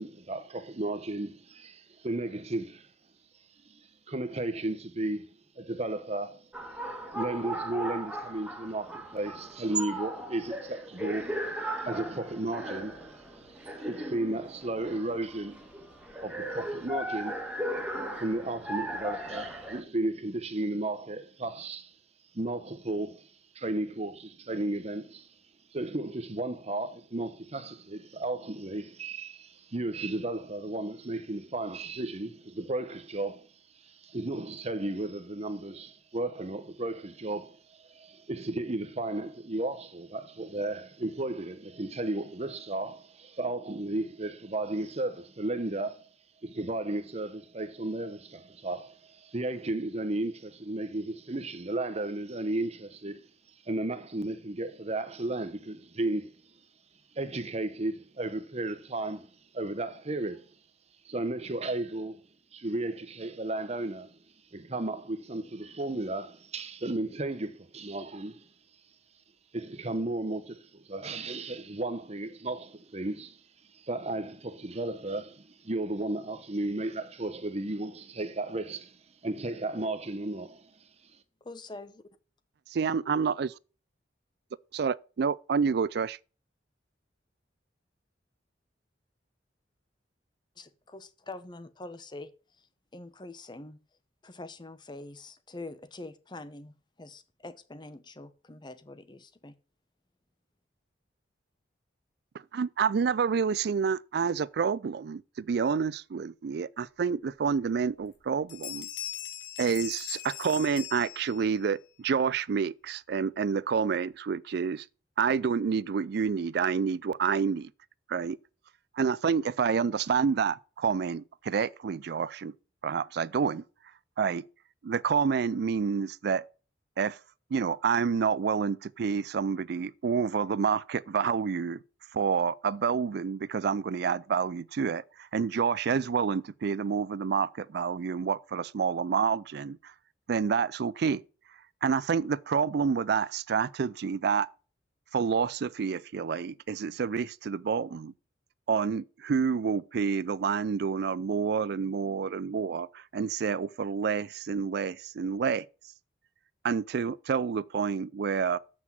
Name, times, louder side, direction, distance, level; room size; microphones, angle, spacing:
voice 1, 0.0-2.9 3.7-5.3 5.6-6.5 7.1-13.2 13.8-15.6 16.2-17.4 18.2-21.9 22.3-25.3 25.7-33.5 33.8-46.1 46.4-53.3 53.7-56.3 57.1-60.5 61.0-62.2 62.5-64.2 64.5-68.4 69.5-73.4 73.8-79.0 79.2-80.7, right 2 dB, 35° right, 0.9 m, -34 dB
sound 1, 6.5-19.8, right 1 dB, 5° right, 1.4 m, -37 dB
voice 2, 81.4-82.1 82.8-82.9 90.6-92.3 92.6-92.7 92.9-93.8 94.2-99.5, left 2 dB, 25° left, 0.7 m, -45 dB
voice 3, 82.7-83.5 84.7-86.2 102.5-108.9 109.6-114.9 115.2-117.7 118.1-118.4 118.9-122.5 122.8-123.6 124.2-124.4 124.8-126.4 127.0-127.2 127.5-131.8 132.1-139.9 140.3-141.2 141.8-144.5 145.1-148.1 148.7-155.7 156.6-158.6, right 6 dB, 60° right, 0.4 m, -28 dB
sound 2, 107.5-107.6 108.0-108.2 108.5-111.6, left 11 dB, 75° left, 1.9 m, -40 dB
7.7 x 5.9 x 5.9 m
head